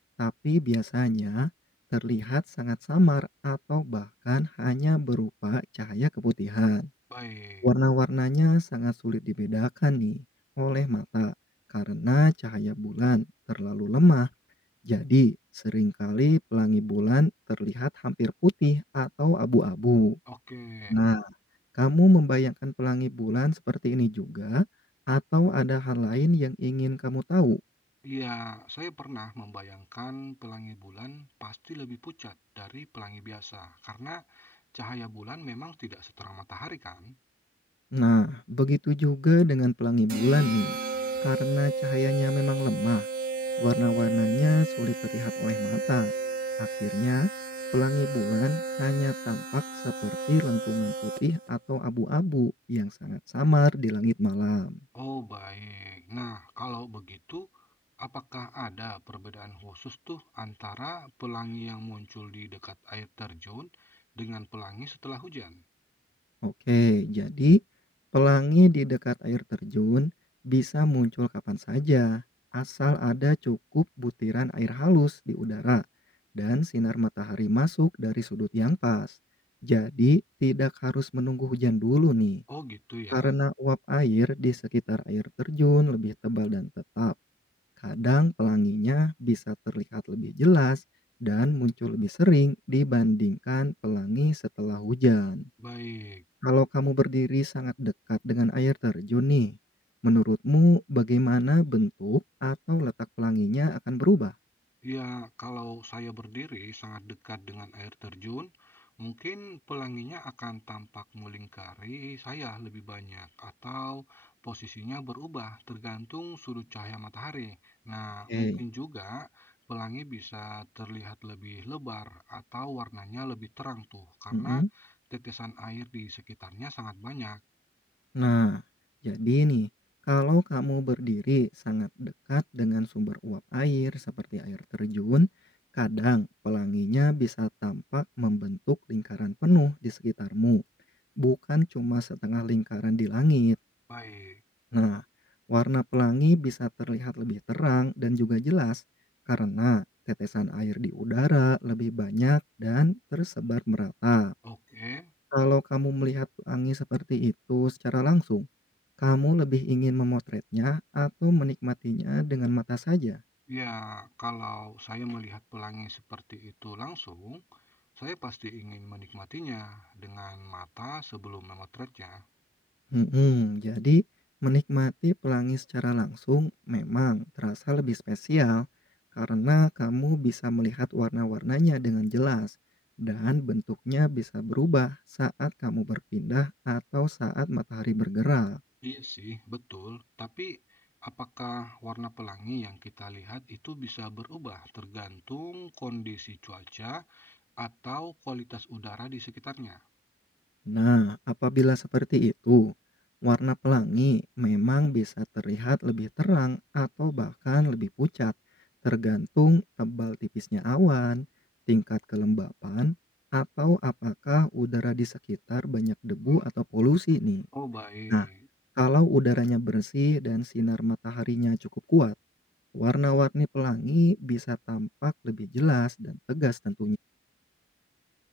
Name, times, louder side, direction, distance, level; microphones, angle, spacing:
voice 1, 0.2-1.5 1.9-6.9 7.6-10.2 10.6-11.3 11.7-14.3 14.9-17.3 17.6-20.2 20.9-21.3 21.8-24.7 25.1-27.6 37.9-40.8 41.2-43.1 43.6-46.1 46.6-47.3 47.7-54.7 66.4-67.6 68.1-70.1 70.4-72.2 72.5-75.8 76.3-79.2 79.6-82.4 83.1-86.7 87.0-87.1 87.8-90.8 91.2-95.4 96.4-99.6 100.0-102.9 103.2-104.3 118.3-118.6 124.3-124.7 128.1-128.6 129.0-129.7 130.1-134.0 134.3-135.3 135.8-140.6 141.2-143.6 144.7-145.0 145.5-148.8 149.3-149.8 150.2-154.3 155.3-158.5 159.0-163.2 172.9-174.0 174.4-178.7 179.2-182.5 183.0-188.6 200.7-202.7 203.2-208.3 208.8-211.3 211.7-212.9 213.3-217.5 218.1-218.3 218.8-222.1 222.7-227.0, left 1 dB, 65° left, 1.8 m, -25 dB
voice 2, 7.1-7.7 20.3-21.0 28.0-37.2 54.9-57.7 58.0-65.6 82.5-83.5 95.6-96.2 104.8-127.4 143.9-144.4 154.4-155.1 163.5-172.3 188.8-199.8 217.5-218.5, left 1 dB, 15° left, 5.9 m, -41 dB
sound 1, 40.1-51.5, right 4 dB, 55° right, 2.2 m, -33 dB
head